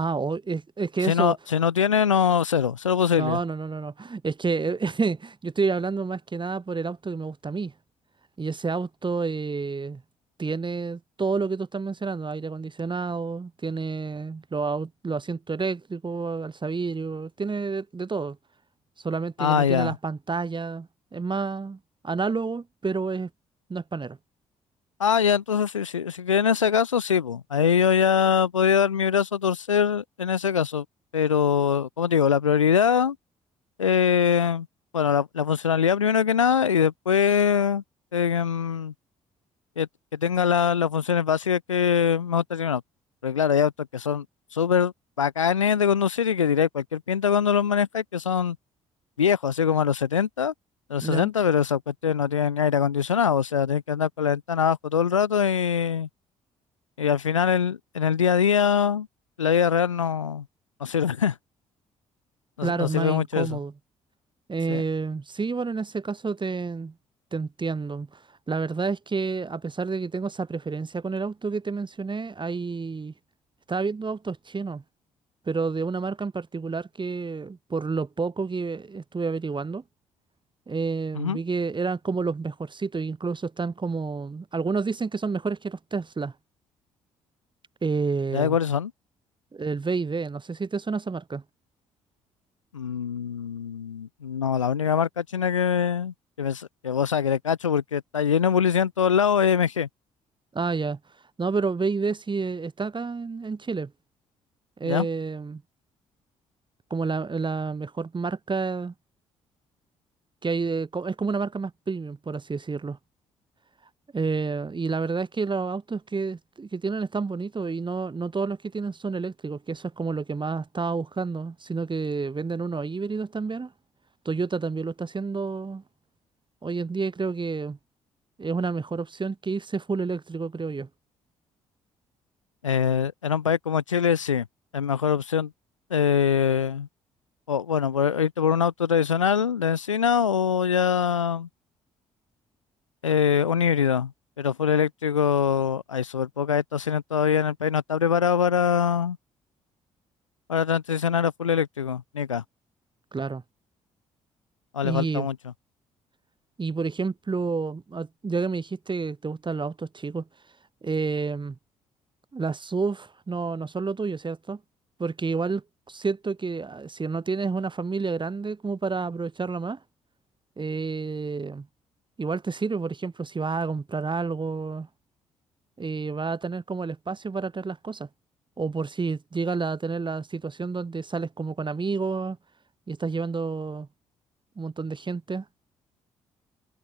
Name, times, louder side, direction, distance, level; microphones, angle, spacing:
voice 1, 0.0-1.4 3.2-7.7 8.4-10.0 10.4-18.4 19.0-21.8 22.0-23.3 23.7-24.2 51.0-51.3 62.6-63.7 64.5-66.9 67.3-73.1 73.7-74.8 75.5-79.8 80.7-86.3 87.8-88.6 89.5-91.4 100.5-101.0 101.4-103.9 104.8-105.6 106.9-108.9 110.4-113.0 114.1-123.7 124.2-125.8 126.6-127.8 128.4-130.9 153.1-153.4 154.8-155.3 156.6-160.2 160.8-161.6 162.3-164.6 165.0-169.8 170.6-171.7 172.2-174.9 175.8-178.1 178.6-182.4 182.9-183.9 184.6-185.4, right 4 dB, 30° right, 2.4 m, -29 dB
voice 2, 1.1-3.4 19.4-19.9 25.0-30.8 31.1-33.2 33.8-34.7 34.9-37.8 38.1-38.9 39.8-42.8 43.2-44.2 44.5-48.6 49.2-50.5 50.9-56.1 57.0-59.1 59.4-60.4 60.8-61.3 62.6-63.6 64.7-64.8 81.1-81.4 88.3-88.9 92.7-99.9 104.8-105.1 132.6-134.5 134.7-135.5 135.9-136.9 137.5-141.5 143.0-144.1 144.4-149.2 150.5-152.4 154.7-155.4, left 7 dB, 90° left, 1.0 m, -23 dB
figure-of-eight pair, 45°, 16 cm